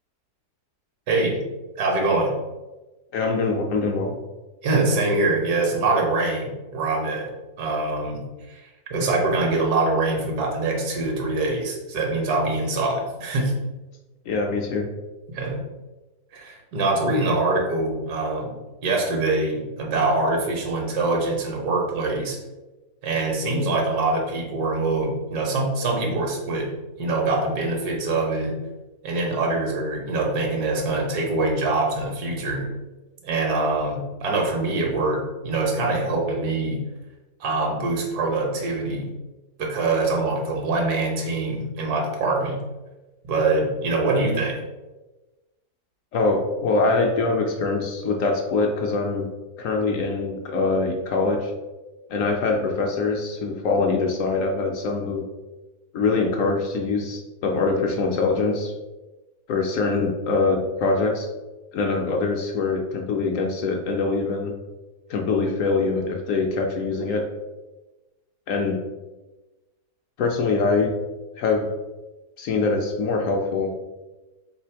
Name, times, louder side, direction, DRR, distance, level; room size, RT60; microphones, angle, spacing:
voice 1, 1.1-1.5 1.8-2.3 4.6-7.3 7.6-13.5 15.3-15.6 16.3-22.4 23.0-28.6 29.0-32.7 33.2-36.8 37.4-39.1 39.6-42.6 43.2-44.6, right 2 dB, 75° right, 1 dB, 1.4 m, -24 dB
voice 2, 3.1-4.2 14.3-14.9 46.1-49.3 49.6-51.5 52.1-55.3 55.9-58.7 59.5-61.3 61.7-64.5 65.1-67.3 68.5-68.8 70.2-70.9 71.4-71.7 72.4-73.7, left 3 dB, 70° left, 1 dB, 0.8 m, -23 dB
3.3 x 3.2 x 4.4 m, 1.1 s
omnidirectional pair, 1.7 m